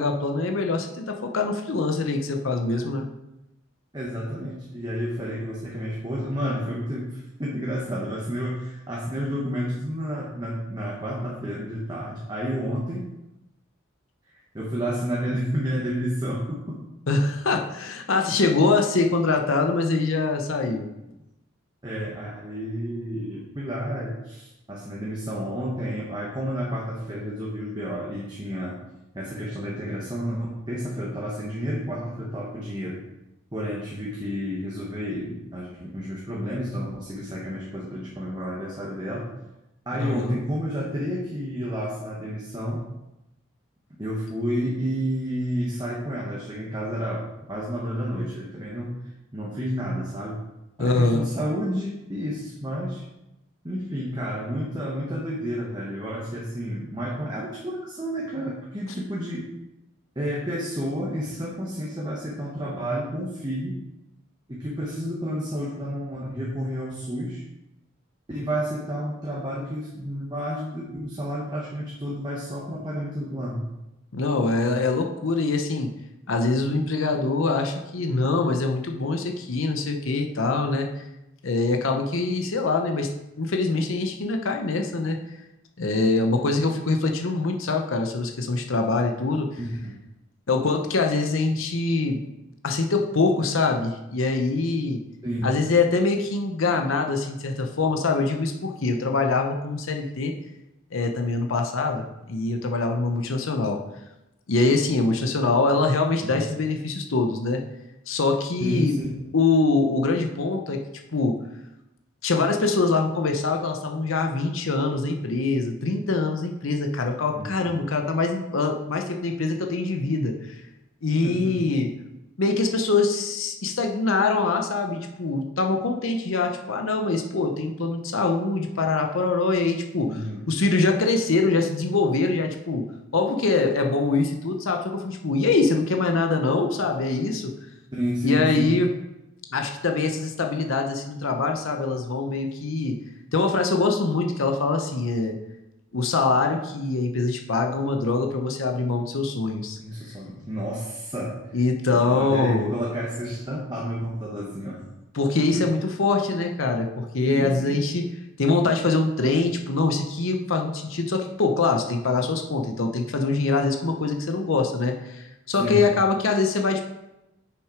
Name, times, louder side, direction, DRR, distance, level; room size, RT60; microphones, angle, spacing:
voice 1, 0.0-3.1 17.1-20.9 40.0-40.4 50.8-51.3 74.1-75.9 76.3-81.0 81.4-83.1 83.4-85.2 85.8-89.5 90.5-92.2 92.6-95.0 95.4-100.3 100.9-103.8 104.5-107.6 108.1-108.9 109.3-110.8 111.1-111.4 112.2-120.6 121.0-121.9 122.4-130.1 130.5-132.8 133.1-137.5 138.2-138.9 139.5-143.0 143.3-145.3 145.9-149.8 151.5-152.7 155.1-158.0 158.4-166.8, left 3 dB, 75° left, 4 dB, 0.7 m, -24 dB
voice 2, 3.9-13.1 14.3-16.8 21.8-28.8 29.1-33.0 33.5-39.3 39.9-42.9 44.0-50.4 50.8-53.0 53.6-59.5 60.1-63.8 64.5-67.4 68.3-73.6 89.6-89.9 95.2-95.5 106.2-106.4 108.6-109.1 117.3-117.7 121.2-121.6 130.0-130.4 137.9-138.8 149.8-151.5 151.9-154.8 155.4-155.6 157.3-157.8 165.5-165.9, equal, 20° right, -4 dB, 1.1 m, -30 dB
6.5 x 5.9 x 4.9 m, 0.92 s
head